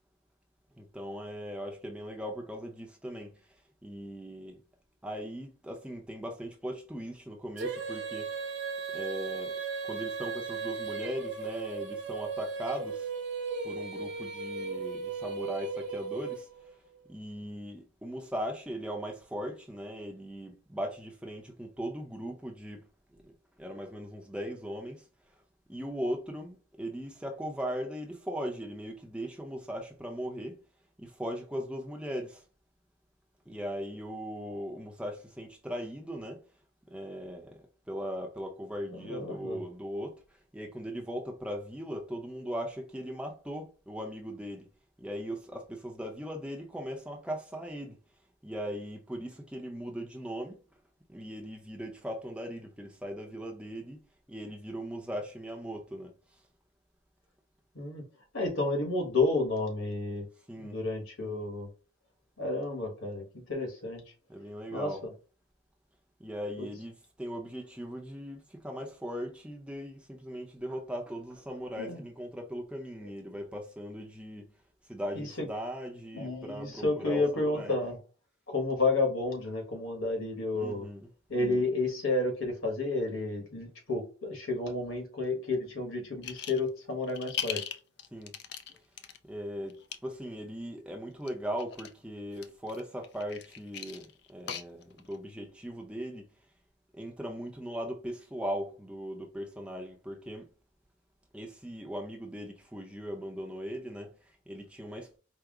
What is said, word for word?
Então é, eu acho que é bem legal por causa disso também. E aí, assim, tem bastante plot twist no começo, porque é, quando eles estão com essas duas mulheres, né, eles são atacados por um grupo de, de samurais saqueadores. E o Musashi, ele é o mais forte, né? Ele bate de frente com todo o grupo de, era mais ou menos uns dez homens. E o outro, ele se acovarda e ele foge. Ele meio que deixa o Musashi pra morrer e foge com as duas mulheres. E aí o, o Musashi se sente traído, né? É, pela, pela covardia do, do outro. E aí quando ele volta pra vila, todo mundo acha que ele matou o amigo dele. E aí os- as pessoas da vila dele começam a caçar ele. E aí por isso que ele muda de nome e ele vira de fato um andarilho, porque ele sai da vila dele e ele vira o Musashi Miyamoto, né? Hum. É, então ele mudou o nome Sim, durante o. Caramba, cara, que interessante. é bem legal. Nossa, E aí putz. ele tem o objetivo de ficar mais forte e de simplesmente derrotar todos os samurais que ele encontrar pelo caminho. E ele vai passando de cidade em Isso, é- cidade pra isso é o que eu procurar os ia samurais. perguntar. Como vagabonde, né? Como andarilho. Uhum. Ele, esse era o que ele fazia? Ele, tipo, chegou um momento que que ele tinha o objetivo de ser o samurai mais forte. Sim. É, tipo assim, ele é muito legal porque fora essa parte é, do objetivo dele, entra muito no lado pessoal do, do personagem, porque esse, o amigo dele que fugiu e abandonou ele, né? Ele tinha uma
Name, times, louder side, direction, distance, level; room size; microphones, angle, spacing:
voice 1, 0.8-3.6 3.8-4.6 5.0-8.3 8.9-9.6 9.8-13.1 13.6-16.7 17.1-23.3 23.6-25.4 25.7-30.6 31.0-32.4 33.5-36.4 36.9-37.6 37.9-44.7 45.0-48.0 48.4-50.6 51.1-54.0 54.3-56.4 60.5-60.8 64.3-65.0 66.2-74.5 74.9-77.8 80.5-81.1 88.1-88.4 89.2-96.2 96.9-100.5 101.3-105.2, equal, 5° right, 0.6 m, -39 dB
Female singing, 7.6-16.7, right 4 dB, 70° right, 0.8 m, -36 dB
voice 2, 39.1-39.6 57.7-58.0 58.3-60.2 60.6-61.7 62.4-64.0 64.7-64.9 66.6-66.7 71.8-72.0 75.1-75.5 76.1-78.0 78.5-80.9 81.3-87.6, left 2 dB, 90° left, 1.5 m, -31 dB
sound 1, 86.2-86.7 87.0-89.2 89.7-90.0 91.2-91.9 92.4-95.2, left 9 dB, 55° left, 0.4 m, -39 dB
4.6 x 2.0 x 3.7 m
head